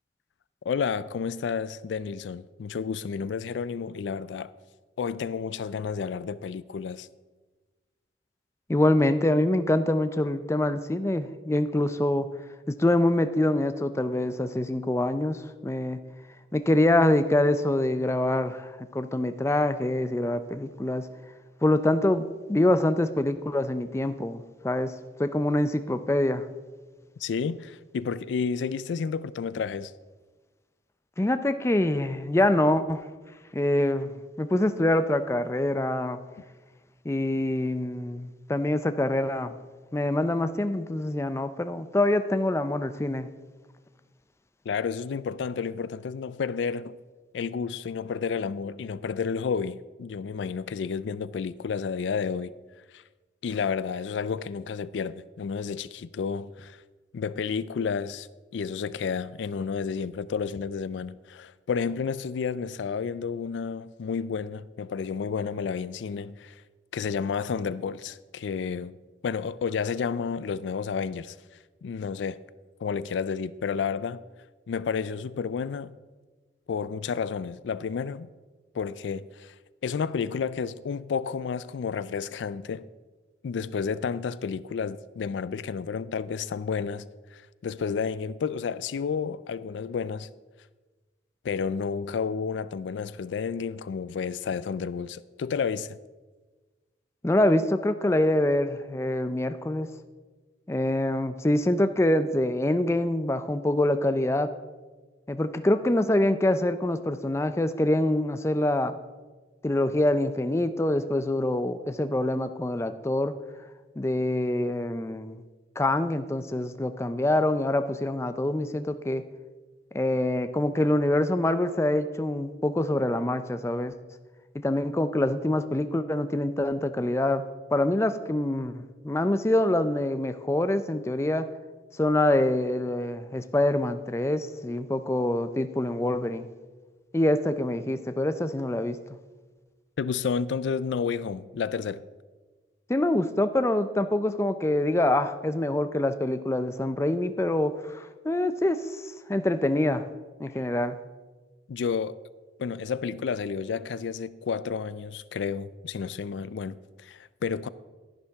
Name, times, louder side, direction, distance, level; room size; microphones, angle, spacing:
voice 1, 0.7-4.5 5.0-7.1 27.2-29.9 44.7-47.0 47.3-52.5 52.9-53.0 53.4-56.8 57.1-58.3 58.5-66.6 66.9-69.0 69.2-71.4 71.8-72.4 72.8-74.2 74.7-75.9 76.7-78.3 78.7-79.5 79.8-82.8 83.4-90.3 91.4-96.0 140.0-142.1 151.7-152.2 152.6-157.7, left 6 dB, 85° left, 0.4 m, -31 dB
voice 2, 8.7-12.3 12.7-16.0 16.5-21.1 21.6-24.9 25.2-26.5 31.2-33.1 33.5-34.1 34.4-36.2 37.0-39.5 39.9-43.3 97.2-99.9 100.7-104.5 105.3-109.0 109.6-113.3 114.0-115.4 115.8-119.2 119.9-123.9 124.6-127.4 127.7-131.5 131.9-136.5 137.1-139.0 142.9-150.0 150.4-151.0, left 1 dB, 15° left, 0.4 m, -25 dB
11.5 x 11.0 x 3.5 m
head